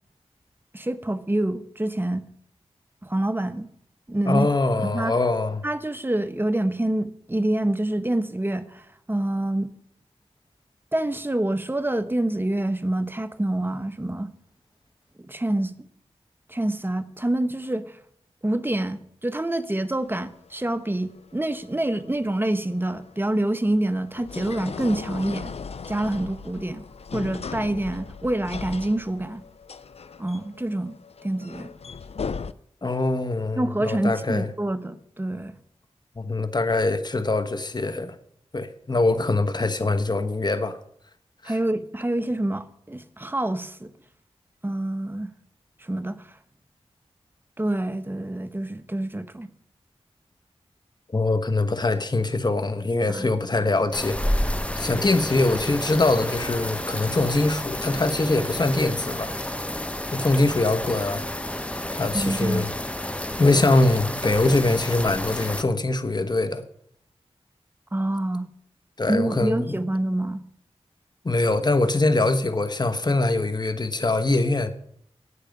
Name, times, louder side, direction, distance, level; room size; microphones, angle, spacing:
voice 1, 0.7-2.3 3.0-3.7 4.1-4.5 4.8-5.1 5.6-9.7 10.9-14.3 15.3-15.7 16.5-18.0 18.4-25.5 25.9-26.8 27.1-29.4 30.2-31.0 31.2-31.7 33.6-35.6 41.4-43.9 44.6-45.3 45.8-46.4 47.6-49.5 53.1-53.3 62.1-62.7 67.9-68.5 69.1-70.4, right 1 dB, 20° right, 1.1 m, -26 dB
voice 2, 4.3-5.6 32.8-34.5 36.2-38.2 38.5-40.8 41.4-41.5 51.1-54.2 54.8-59.5 60.1-61.2 61.9-62.7 63.4-66.6 69.0-69.8 71.2-74.7, left 2 dB, 40° left, 1.2 m, -23 dB
sound 1, 20.0-32.5, left 5 dB, 65° left, 0.6 m, -38 dB
sound 2, 53.9-65.6, left 1 dB, 10° left, 1.2 m, -30 dB
18.5 x 6.6 x 5.3 m
cardioid pair, 50°, 11 cm